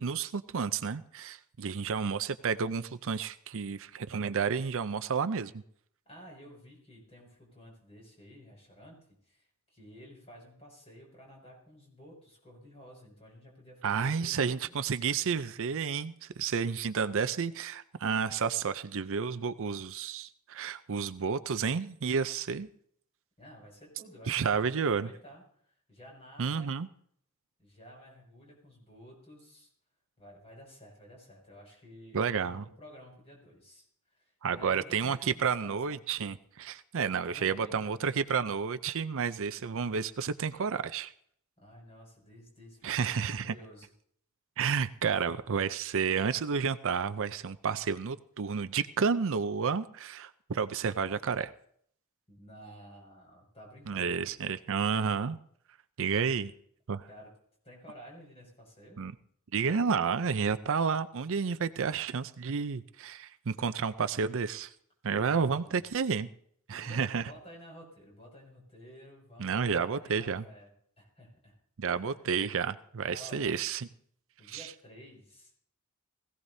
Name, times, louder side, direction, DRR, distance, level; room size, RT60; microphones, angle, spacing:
voice 1, 0.0-5.6 13.8-22.7 24.3-25.1 26.4-26.9 32.1-32.6 34.4-41.1 42.8-43.5 44.6-51.5 53.9-55.4 56.0-56.5 56.9-57.1 59.0-59.1 59.5-64.7 65.0-66.3 66.7-67.2 69.4-70.4 71.8-73.9 74.5-74.7, right 6 dB, 60° right, 12 dB, 0.5 m, -31 dB
voice 2, 6.0-9.0 9.2-14.7 23.4-26.7 27.6-29.7 30.2-36.0 36.9-37.9 39.5-39.6 41.6-43.1 43.4-43.9 52.3-54.3 56.2-56.4 57.1-57.3 57.6-59.0 65.2-65.8 66.7-70.7 71.0-71.5 71.9-72.2 73.0-73.5 74.4-75.5, equal, 30° left, 0 dB, 6.3 m, -52 dB
20.5 x 16.0 x 2.7 m, 0.65 s
head